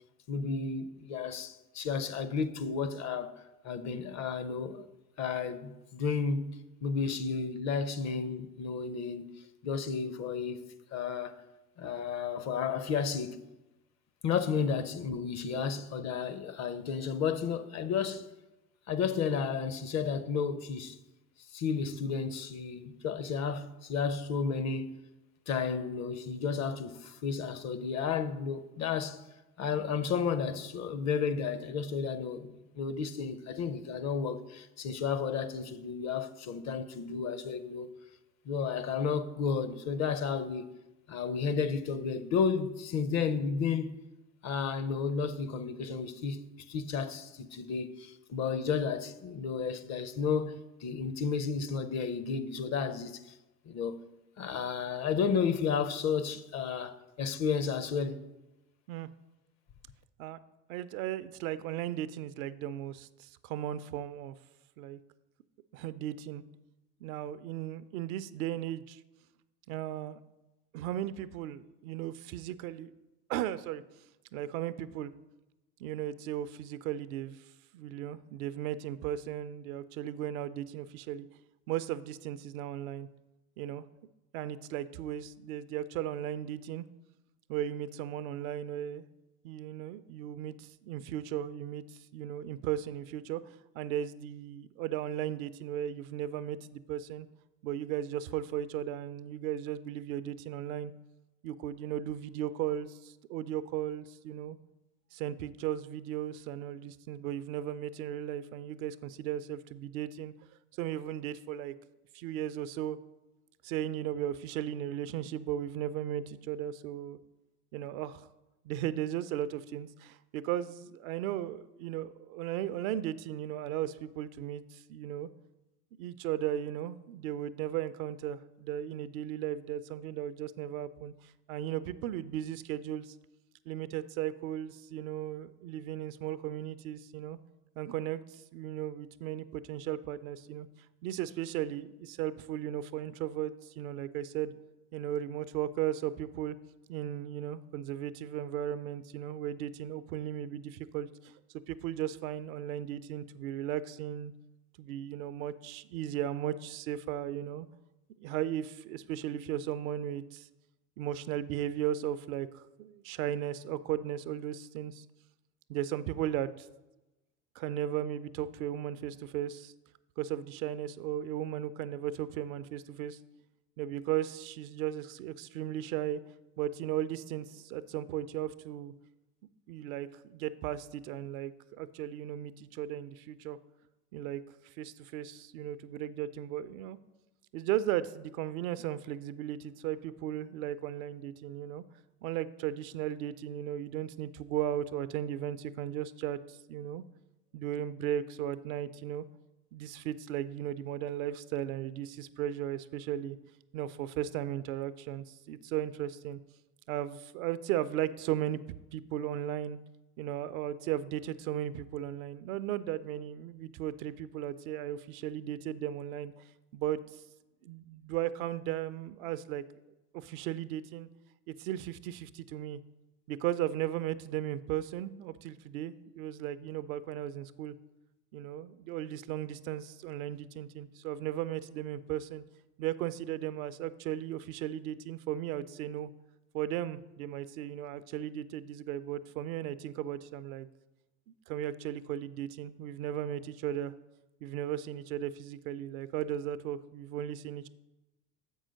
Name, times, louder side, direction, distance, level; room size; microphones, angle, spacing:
voice 1, 0.3-4.8 5.2-6.5 6.8-9.3 9.6-10.6 10.9-11.4 11.8-13.4 14.2-18.3 18.9-21.0 21.5-24.9 25.5-29.2 29.6-37.9 38.5-40.7 41.1-44.0 44.4-53.3 53.7-54.0 54.4-58.2, left 6 dB, 40° left, 0.6 m, -32 dB
voice 2, 60.7-64.3 64.8-65.0 65.7-66.4 67.0-69.0 69.7-70.2 70.7-72.9 73.3-73.8 74.3-75.1 75.8-77.5 77.7-81.3 81.7-83.1 83.6-83.9 84.3-86.9 87.5-89.0 89.4-97.3 97.6-100.9 101.4-104.6 105.1-110.3 110.8-111.7 112.1-113.0 113.6-117.2 117.7-118.3 118.6-125.3 126.0-133.2 133.7-137.4 137.8-140.7 141.0-144.5 144.9-146.6 146.9-151.3 151.7-154.3 154.8-157.7 158.2-160.5 161.0-165.1 165.7-166.7 167.6-169.7 170.2-173.2 173.8-176.2 176.6-178.9 179.7-183.6 184.1-187.0 187.5-191.8 192.2-197.0 197.5-199.3 199.7-203.4 203.7-206.4 206.9-209.8 210.2-216.3 216.7-217.2 217.6-219.6 220.1-221.1 221.5-222.8 223.3-227.8 228.3-232.4 232.8-236.1 236.5-240.7 241.5-243.9 244.4-247.7, right 11 dB, 65° right, 0.5 m, -36 dB
7.3 x 5.5 x 5.1 m
hypercardioid pair, 75°, 45 cm